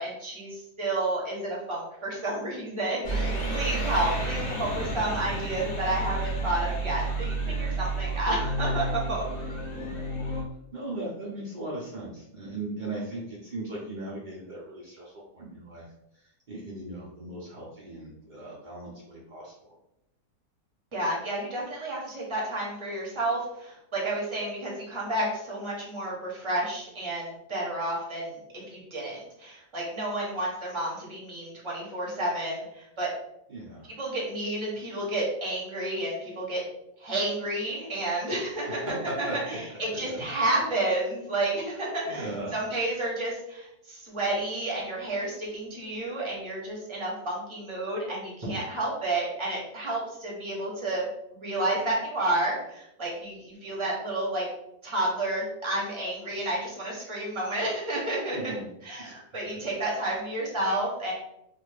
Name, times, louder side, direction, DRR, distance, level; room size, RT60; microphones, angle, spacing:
voice 1, 0.0-9.3 20.9-33.1 34.0-36.6 37.0-51.0 51.3-54.5 54.8-58.5 58.8-61.1, right 1 dB, 25° right, -4 dB, 0.6 m, -31 dB
sound 1, 3.0-10.4, right 2 dB, 55° left, 0.6 m, -30 dB
voice 2, 9.7-10.1 10.7-15.8 16.5-19.7 33.5-33.9 38.7-40.2 42.0-42.5 58.3-58.6 59.0-59.2 59.5-59.6, right 2 dB, 75° right, -6 dB, 0.4 m, -38 dB
2.6 x 2.4 x 3.2 m, 0.82 s
omnidirectional pair, 1.8 m